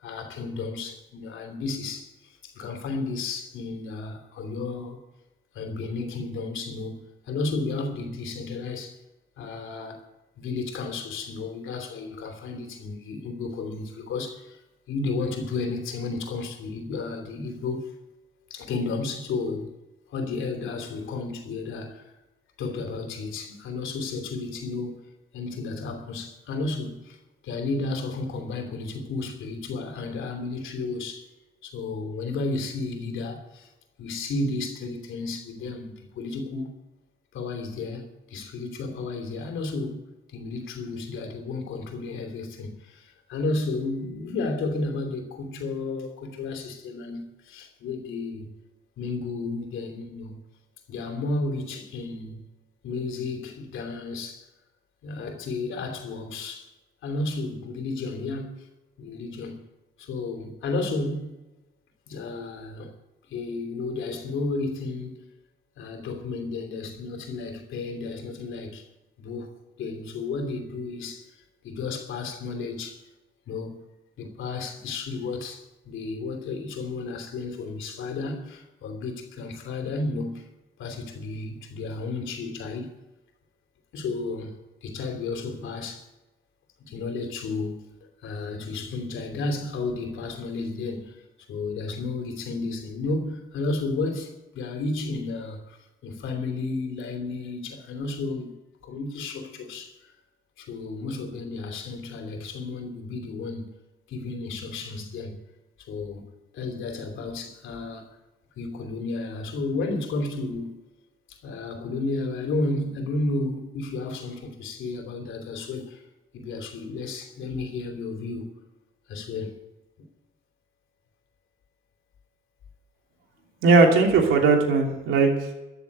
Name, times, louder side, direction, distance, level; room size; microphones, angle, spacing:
voice 1, 0.0-5.0 5.5-9.0 9.4-10.0 10.4-14.6 14.9-17.9 18.5-19.7 20.1-22.1 22.6-25.0 25.3-27.2 27.4-31.3 31.6-33.7 34.0-36.7 37.3-48.5 49.0-50.4 50.9-52.5 52.8-54.5 55.0-56.7 57.0-58.7 59.0-59.6 60.0-61.3 62.1-62.9 63.3-65.3 65.8-68.8 69.2-69.5 69.8-73.0 73.5-73.8 74.2-80.5 80.8-83.0 83.9-86.1 86.8-87.9 88.2-95.8 96.0-98.5 98.8-100.1 100.6-103.8 104.1-105.4 105.8-108.1 108.6-110.7 111.3-116.0 116.3-118.5 119.1-119.5, left 3 dB, 80° left, 3.0 m, -32 dB
voice 2, 123.6-125.5, right 3 dB, 90° right, 2.9 m, -19 dB
14.0 x 7.0 x 9.5 m
cardioid pair, 90°, 20 cm